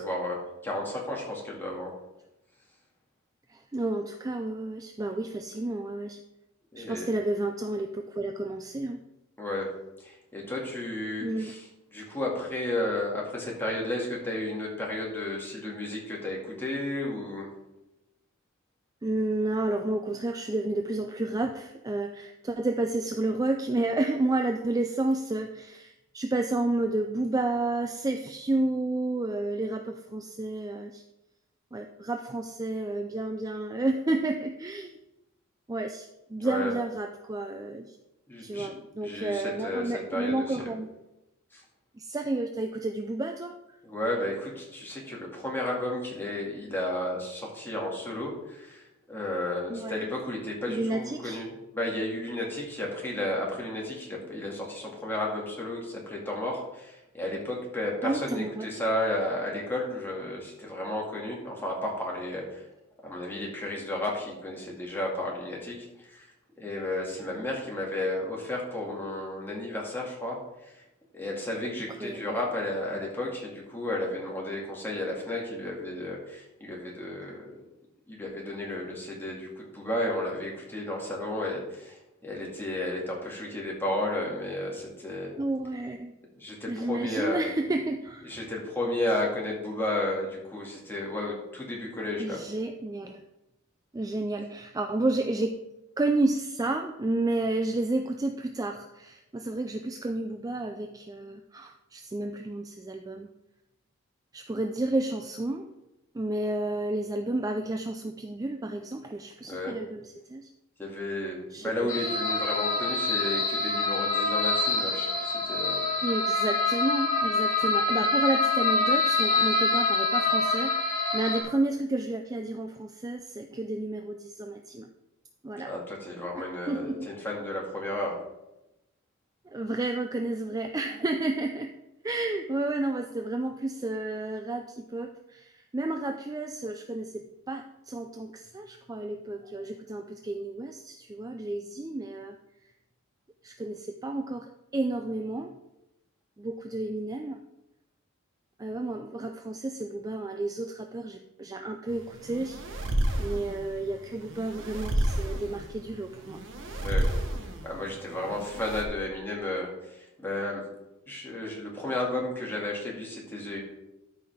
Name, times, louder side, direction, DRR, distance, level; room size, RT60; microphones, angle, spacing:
voice 1, 0.0-1.9 6.7-7.1 9.4-9.7 10.0-17.5 36.4-36.8 38.3-38.7 39.0-40.8 41.5-41.6 43.8-62.7 63.0-70.8 71.1-77.6 78.1-85.4 86.3-87.5 88.2-92.4 109.5-109.8 110.8-115.9 125.6-128.2 156.8-157.1 157.6-160.6 161.1-163.6, left 1 dB, 10° left, -3 dB, 2.2 m, -33 dB
voice 2, 3.5-6.2 6.8-9.0 11.2-11.5 19.0-31.0 31.7-35.0 35.7-38.0 38.4-40.9 42.0-43.6 49.7-50.1 50.7-51.4 58.0-58.7 72.0-72.3 77.3-77.4 85.4-86.1 86.7-88.3 92.2-93.2 93.9-95.6 96.0-103.3 104.3-105.7 106.1-110.5 111.5-112.1 116.0-124.9 125.4-125.7 126.7-127.1 129.5-131.7 132.0-142.4 143.4-145.5 146.4-147.4 148.6-152.9 153.2-156.4 156.7-156.8, right 2 dB, 15° right, 5 dB, 0.4 m, -31 dB
sound 1, 111.9-121.4, left 3 dB, 35° left, 2.2 m, -26 dB
sound 2, 151.9-158.8, right 1 dB, 60° right, 1.2 m, -31 dB
12.5 x 5.6 x 3.5 m, 0.93 s
head